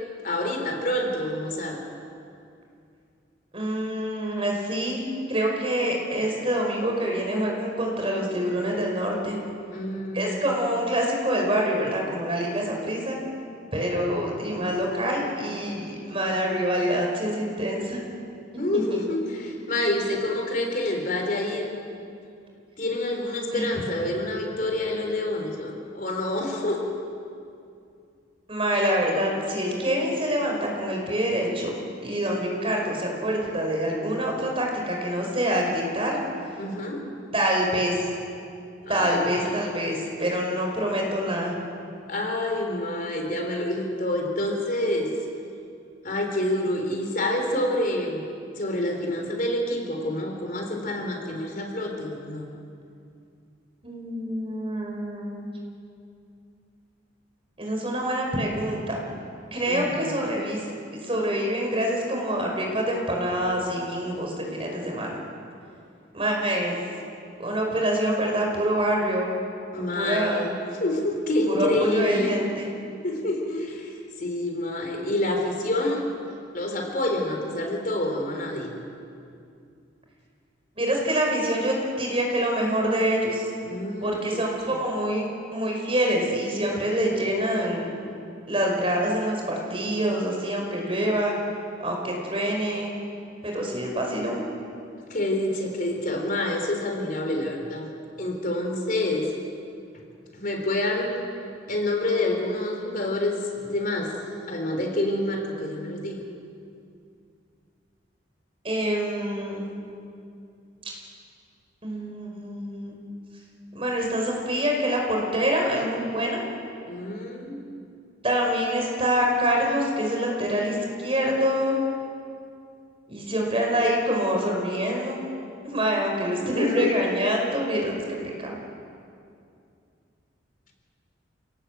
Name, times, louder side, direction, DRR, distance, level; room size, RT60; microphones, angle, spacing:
voice 1, 0.2-1.8 9.7-10.3 18.6-21.7 22.8-26.8 36.6-37.1 38.8-39.7 42.1-45.1 46.0-48.2 48.5-52.5 59.7-60.3 69.7-70.6 70.8-72.4 73.0-76.1 76.5-78.7 83.7-84.5 95.1-97.9 98.2-99.3 100.3-101.1 101.7-104.1 104.5-106.3 116.9-117.7 126.4-126.9, left 1 dB, 45° left, 2 dB, 3.9 m, -27 dB
voice 2, 3.5-9.4 10.1-13.2 13.7-18.0 18.7-19.0 23.5-23.7 28.5-31.8 32.0-36.2 37.3-38.0 38.9-41.6 53.8-55.5 57.6-59.0 59.5-60.6 60.9-65.2 66.1-66.7 67.4-69.4 69.9-70.4 71.5-72.7 80.8-83.5 84.0-87.9 88.5-91.3 91.8-93.0 93.4-94.4 108.6-109.7 110.8-110.9 111.8-113.0 113.7-116.4 118.2-121.8 123.1-125.2 125.6-128.5, equal, 30° right, 1 dB, 5.1 m, -26 dB
29.0 x 18.0 x 8.2 m, 2.5 s
head